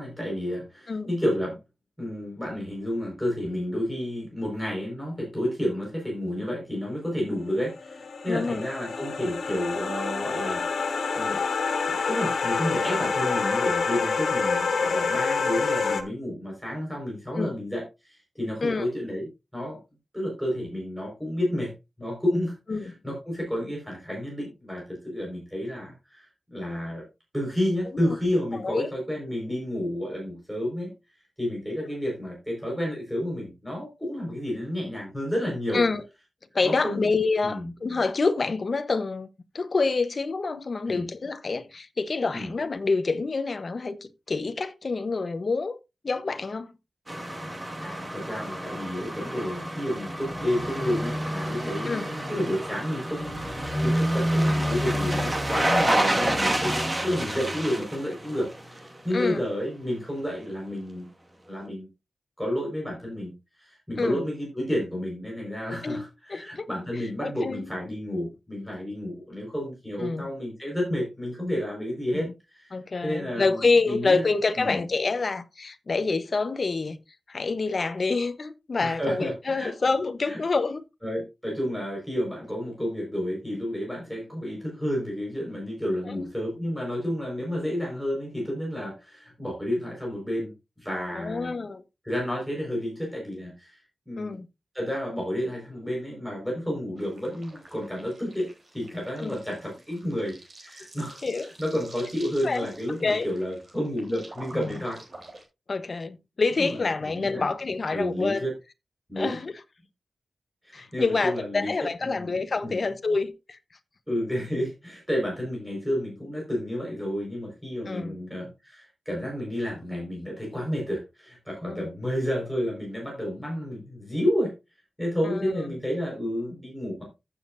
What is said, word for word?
Tại vì, à, Ừm. như kiểu là, ừm, bạn phải hình dung là cơ thể mình đôi khi một ngày ấy nó phải tối thiểu nó sẽ phải ngủ như vậy thì nó mới có thể đủ được ấy. Nên là Đúng thành rồi. ra là không thể, kiểu, ờ, gọi là, ừm, tức là mình không thể ép bản thân mình như kiểu là vô ý thức mình, gọi là, ba bốn giờ mình mới ngủ mà sáng hôm sau mình sáu giờ Ừm. mình dậy, thì nó không có Ừm. cái chuyện đấy. Nó tức là cơ thể mình nó cũng biết mệt, nó cũng Ừm. nó cũng sẽ có những cái phản kháng nhất định. Và thật sự là mình thấy là là từ khi nhá, Đúng từ rồi, khi mà mình đồng có cái ý. thói quen mình đi ngủ, gọi là, ngủ sớm ấy, thì mình thấy là cái việc mà cái thói quen dậy sớm của mình nó cũng là một cái gì đấy nó nhẹ nhàng hơn rất là Ừm, nhiều. vậy Nó đó, không vì, ờ, ừm. hồi trước bạn cũng đã từng thức khuya xíu, đúng hông? Xong bạn điều Ừm. chỉnh lại á, thì cái Ừm. đoạn đó bạn điều chỉnh như thế nào? Bạn có thể chỉ chỉ cách cho những người muốn giống bạn hông? Thật ra là tại vì ấy, vấn đề khi mà mình thức đêm thức hôm ấy, là lúc đấy Ừm. tức là buổi sáng mình không mình không cần phải làm một cái việc gì nó quá là nhiều nên là mình không tức là mình dậy cũng được, mình không dậy cũng được. Nhưng bây Ừm. giờ ấy, mình không dậy là mình là mình có lỗi với bản thân mình, mình có lỗi Ừm. với cái túi tiền của mình nên thành ra là bản thân mình bắt Ô buộc kê. mình phải đi ngủ, mình phải đi ngủ, nếu không thì hôm Ừm. sau mình sẽ rất mệt, mình không thể làm được cái gì hết. Ừm, ô Thế kê. nên là Lời khuyên mình nghĩ lời là khuyên cho các ừm. bạn trẻ là để dậy sớm thì hãy đi làm đi và công việc nó sớm một chút, đúng hông? Đấy, nói chung là khi mà bạn có một công việc rồi ấy, thì lúc đấy bạn sẽ có ý thức hơn về cái chuyện mà, như kiểu là, ngủ Ừm. sớm. Nhưng mà nói chung là nếu mà dễ dàng hơn ấy thì tốt nhất là bỏ cái điện thoại sang một bên. Và À! thực ra nói thế thì hơi lý thuyết tại vì là, ừm, Ừm. thật ra là bỏ cái điện thoại sang một bên ấy, mà vẫn không ngủ được, vẫn còn cảm giác tức ấy, thì cảm giác nó Ừm. còn trằn trọc ích mười, nó Hiểu. nó còn khó chịu hơn là cái Ô lúc mà, kê. kiểu là, không ngủ được nhưng cầm điện thoại. Ô kê, lý Nói chung thuyết là là mình bạn nghĩ nên là bỏ cái điện thoại ra ừ, một lý bên. thuyết, đúng. Nhưng mà Nhưng nói mà chung thực là tế lý là thuyết bạn có làm được ừm, hay không thì ừm. hên xui. Ừ, đấy, tại bản thân mình ngày xưa mình cũng đã từng như vậy rồi, nhưng mà khi mà Ừm. mình, ờ, cảm giác mình đi làm một ngày mình đã thấy quá mệt rồi, và khoảng Ừm. tầm mười giờ thôi là mình đã bắt đầu mắt mình díu rồi. Thế thôi, thế là Ừm. mình thấy là, ừ, đi ngủ.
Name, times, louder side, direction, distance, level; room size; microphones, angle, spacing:
voice 1, 0.0-1.6 2.0-11.4 11.9-19.8 20.1-21.7 22.0-27.0 27.3-30.9 31.4-35.8 36.6-37.1 37.4-37.7 40.9-41.1 42.3-42.5 47.8-61.1 61.5-61.9 62.4-72.8 73.0-74.3 74.6-74.9 78.8-79.7 80.2-80.4 81.0-91.6 92.0-93.8 94.1-94.4 94.7-98.5 98.7-105.0 106.6-106.8 107.1-107.5 107.9-108.5 109.1-109.4 110.6-111.7 112.0-112.9 114.1-124.5 125.0-127.0, equal, ahead, 4.8 m, -31 dB
sound 1, 7.6-16.0, left 5 dB, 90° left, 1.8 m, -27 dB
voice 2, 8.3-8.7 17.3-17.5 18.6-18.9 22.7-22.9 28.6-28.9 31.8-31.9 35.7-36.0 36.5-39.3 39.5-45.8 46.0-46.7 51.9-52.3 59.1-59.4 64.0-64.2 65.8-66.0 66.3-66.7 67.2-67.7 70.0-70.3 72.1-72.3 72.7-77.0 77.3-80.8 86.1-86.3 91.1-91.8 94.2-94.5 99.2-99.3 101.2-101.5 102.4-103.3 104.5-104.8 105.7-108.4 109.2-109.5 110.7-113.6 117.9-118.2 121.7-121.9 125.2-125.6, left 4 dB, 40° left, 0.9 m, -27 dB
sound 2, 47.1-59.0 59.3-59.4, right 1 dB, 20° right, 1.7 m, -28 dB
sound 3, 97.0-105.4, right 2 dB, 45° right, 3.5 m, -49 dB
15.0 x 7.3 x 2.6 m
wide cardioid pair, 170°, 0 cm